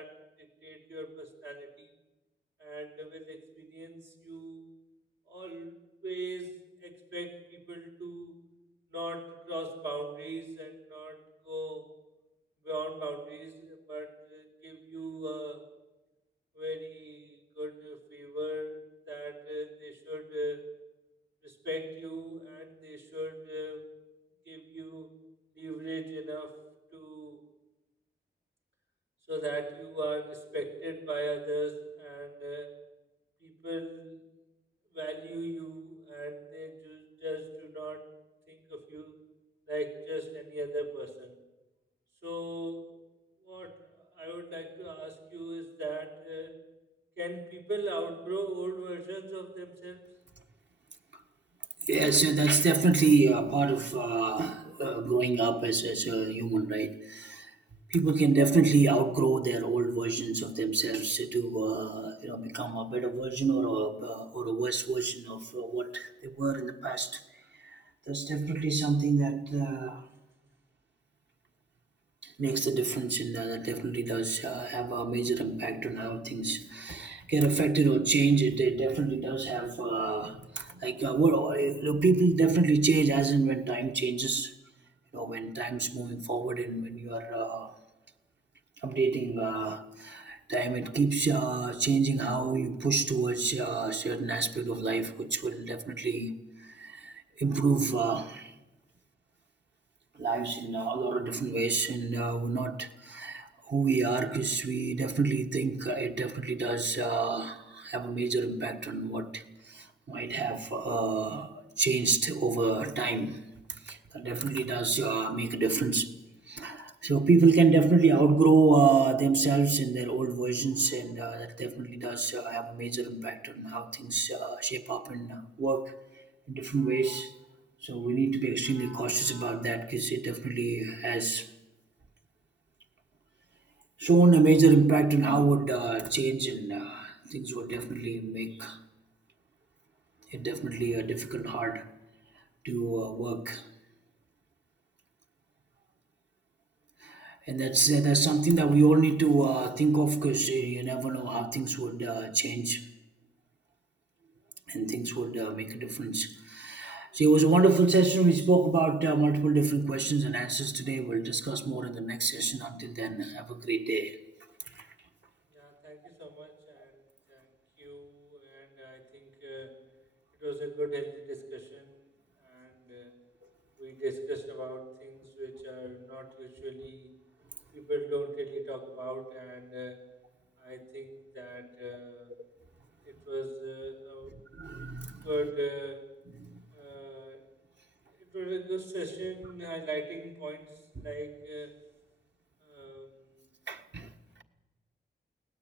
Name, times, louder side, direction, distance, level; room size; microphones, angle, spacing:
voice 1, 0.0-1.9 2.6-4.7 5.3-5.8 6.0-8.4 8.9-12.0 12.6-15.6 16.5-20.7 21.4-23.9 24.5-25.1 25.6-26.6 26.9-27.4 29.3-32.8 33.4-34.2 34.9-38.1 38.5-39.2 39.7-41.4 42.2-43.0 43.4-46.6 47.2-50.1 165.5-167.0 167.3-167.5 167.8-169.8 170.4-172.0 172.4-173.2 173.8-177.1 177.7-180.1 180.6-182.3 183.0-184.3 185.2-186.1 186.7-187.5 188.2-191.8 192.6-193.5, right 1 dB, 90° right, 4.4 m, -39 dB
voice 2, 51.9-57.5 57.9-67.2 67.6-67.8 68.1-70.1 72.2-84.5 85.1-87.7 88.8-96.3 96.6-98.5 100.1-113.4 113.7-116.1 116.5-125.9 126.5-127.3 127.8-131.5 134.0-138.8 140.3-141.9 142.6-143.7 147.0-152.9 154.7-164.2 164.7-164.9 184.5-185.3 186.4-186.7 191.0-191.1 193.7-194.1, right 4 dB, 70° right, 1.7 m, -27 dB
23.5 x 17.0 x 9.3 m
cardioid pair, 55°, 19 cm